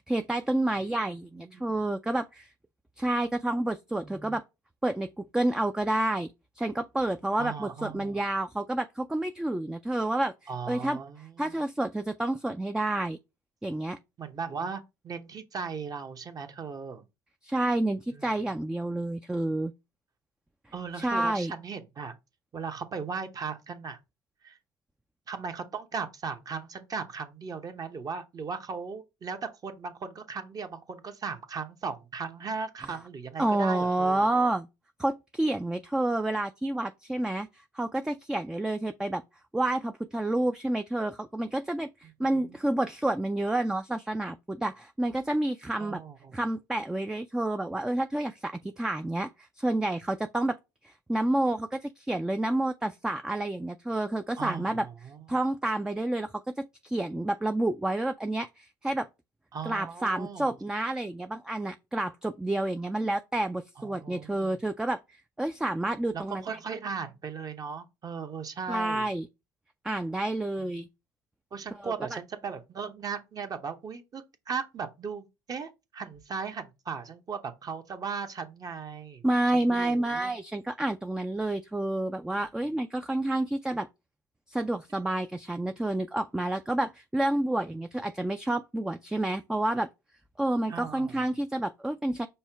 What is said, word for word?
เทใต้ต้นไม้ใหญ่อย่างเงี้ยเธอก็แบบใช่ก็ท่องบทสวดเธอก็แบบเปิดใน กูเกิล เอาก็ได้ฉันก็เปิดเพราะว่าอ๋อแบบบทสอ๋อวดมันยาวเขาก็แบบเขาก็ไม่ถือนะเธอว่าแบบอ๋อ เอ้ยถ้าถ้าเธอสวดเธอจะต้องสวดให้ได้อย่างเงี้ยเหมือนแบบว่าเน้นที่ใจเราใช่ไหมเธอใช่เน้นที่ใจอืมอย่างเดียวเลยเธอเออแล้วเธใช่อแล้วฉันเห็นอ่ะเวลาเขาไปไหว้พระกันน่ะทำไมเขาต้องกราบสามครั้งฉันกราบครั้งเดียวได้ไหมหรือว่าหรือว่าเขาแล้วแต่คนบางคนก็ครั้งเดียวบางคนก็สามครั้งสองครั้งห้าครั้งหรือยังไงอ๋อก็ได้เหรอเธอเขาเขียนไว้เธอเวลาที่วัดใช่ไหมเขาก็จะเขียนไว้เลยเธอไปแบบไหว้พระพุทธรูปใช่ไหมเธอเขาก็มันก็จะแบบมันคือบทสวดมันเยอะอะเนาะศาสนาพุทธอ่ะมันก็จะมีอ๋อคำแบบคำแปะไว้เลยเธอแบบว่าเออถ้าเธออยากจะอธิษฐานเนี้ยส่วนใหญ่เขาจะต้องแบบนะโมเขาก็จะเขียนเลยนะโมตัสสะอะไรอย่างเงี้ยเธอเธอก็อ๋อสามารถแบบท่องตามไปได้เลยแล้วเขาก็จะเขียนแบบระบุไว้ว่าแบบอันเนี้ยให้แบบอ๋อกราบสามจบนะอะไรอย่างเงี้ยบางอันอะกราบจบเดียวอย่างเงี้ยมันแล้วแต่บทสอ๋อวดไงเธอเธอก็แบบเอ้ยสามารถดูแล้วก็คตรงนั้นได้่อยๆอ่านไปเลยเนาะเออเออใช่ใช่อ่านได้เลยเพราะเธฉันกลัวแบอก็แบบบฉันจะไปแบบเงอะงะไงแบบว่าอุ๊ยอึกอักแบบดูเอ๊ะหันซ้ายหันขวาฉันกลัวแบบเขาจะว่าฉันไงไม่ไม่ฉันไม่รู้ไม่ฉันก็อ่านตรงนั้นเลยเธอแบบว่าเอ้ยมันก็ค่อนข้างที่จะแบบสะดวกสบายกับฉันนะเธอนึกออกมาแล้วก็แบบเรื่องบวชอย่างเงี้ยเธออาจจะไม่ชอบบวชใช่ไหมเพราะว่าแบบเออมันอ๋อ ก็ค่อนข้างที่จะแบบเออเป็นชัด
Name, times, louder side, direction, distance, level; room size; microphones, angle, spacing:
voice 1, 0.0-2.5 3.0-4.4 4.8-6.3 6.6-11.0 11.4-13.2 13.6-14.0 17.4-19.7 21.0-21.5 32.8-32.9 33.4-34.7 35.0-37.5 37.7-39.2 39.5-46.0 46.3-50.6 50.8-54.9 55.3-59.1 59.7-65.0 65.4-66.4 68.7-69.3 69.8-70.9 71.8-72.2 79.2-83.9 84.5-89.9 90.4-92.3, right 1 dB, 5° right, 0.3 m, -29 dB
voice 2, 1.2-1.6 7.4-8.2 10.5-11.5 14.2-17.0 18.1-18.3 20.7-22.2 22.5-24.0 24.4-24.6 25.3-34.3 42.0-42.6 45.8-46.4 54.4-55.2 59.5-60.6 63.8-64.6 66.1-69.1 70.6-70.7 71.5-79.2 79.6-80.3 90.7-91.2, right 5 dB, 35° right, 0.8 m, -37 dB
5.4 x 2.2 x 4.5 m
hypercardioid pair, 70°, 10 cm